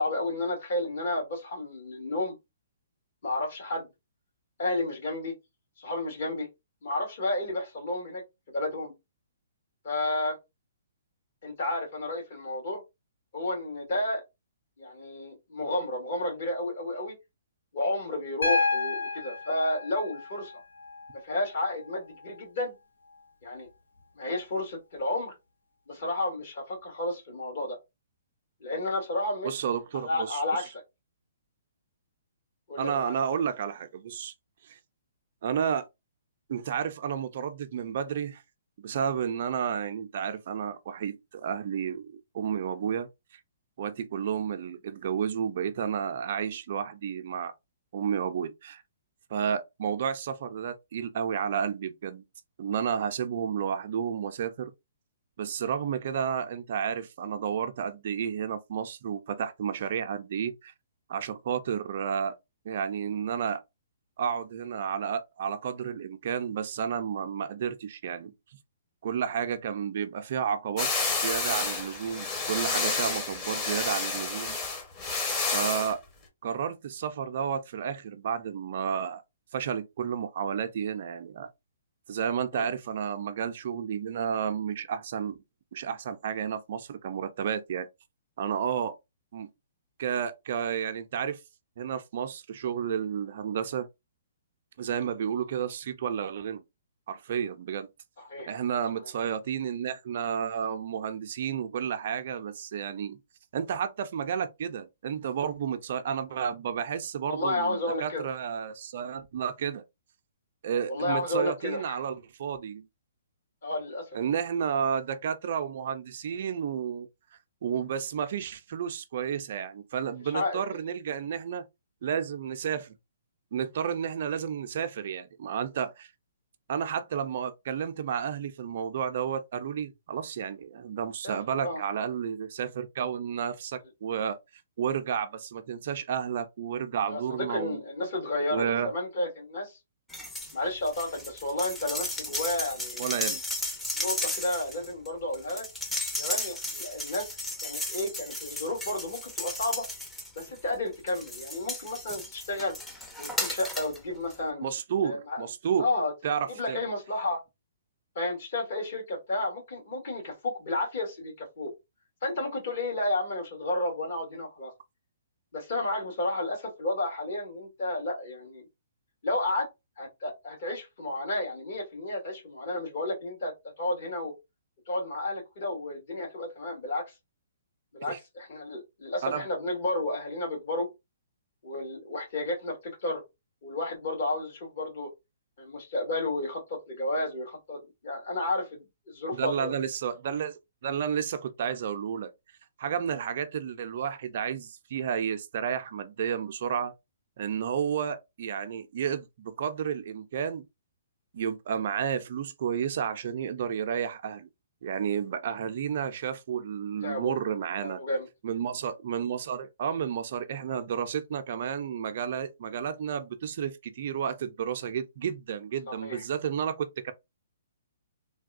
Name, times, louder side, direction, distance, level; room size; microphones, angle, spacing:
voice 1, 0.0-2.4 3.2-3.9 4.6-5.3 5.8-6.5 6.8-8.9 9.8-10.4 11.4-12.8 13.3-14.2 14.8-17.1 17.7-20.5 21.2-22.7 23.4-23.7 24.2-25.3 25.9-27.8 28.6-29.5 30.0-30.7 32.7-33.1 82.5-82.7 98.2-98.5 107.3-108.3 110.9-112.0 113.6-114.1 120.3-120.6 131.2-131.8 137.1-139.8 140.5-143.1 144.0-145.7 146.2-149.9 150.4-152.7 153.2-154.7 155.0-155.5 155.8-156.1 156.5-157.4 158.2-161.7 162.2-164.7 165.5-168.6 169.2-169.7 170.0-174.3 174.9-177.1 177.9-180.9 181.6-183.2 183.6-185.1 185.6-189.7 207.0-207.3 207.8-208.3 215.9-216.2, left 2 dB, 60° left, 2.0 m, -31 dB
Piano, 18.4-22.4 24.0-24.1, left 3 dB, 90° left, 0.5 m, -31 dB
voice 2, 29.4-30.4 32.8-34.3 34.7-34.8 35.4-35.9 36.5-38.4 38.8-43.1 43.8-47.5 47.9-48.8 49.3-52.2 52.6-54.7 55.4-60.7 61.1-62.4 62.6-63.6 64.2-68.3 69.0-70.9 71.2-74.6 75.4-76.0 76.4-79.2 79.5-81.5 82.1-85.4 85.7-87.9 88.4-89.0 89.3-89.5 90.0-91.4 91.8-93.9 94.8-96.6 97.1-97.9 98.5-103.2 103.5-109.8 110.6-112.9 114.1-117.1 117.6-121.6 122.0-122.9 123.5-126.1 126.7-134.4 134.8-137.8 138.5-138.9 143.0-143.4 154.6-155.9 156.2-156.8 178.1-178.2 179.2-179.4 189.3-192.3 192.8-196.9 197.4-200.6 201.3-204.5 204.8-208.0 208.4-217.1, right 8 dB, 55° right, 0.5 m, -31 dB
sound 1, 70.8-75.9, left 4 dB, 25° left, 1.0 m, -30 dB
Shaking Metal Cutlery Holder, 140.1-140.5 140.8-150.6 151.1-154.0 154.3-154.4, left 1 dB, 5° left, 0.6 m, -35 dB
3.3 x 2.2 x 2.4 m
hypercardioid pair, 140°, 0 cm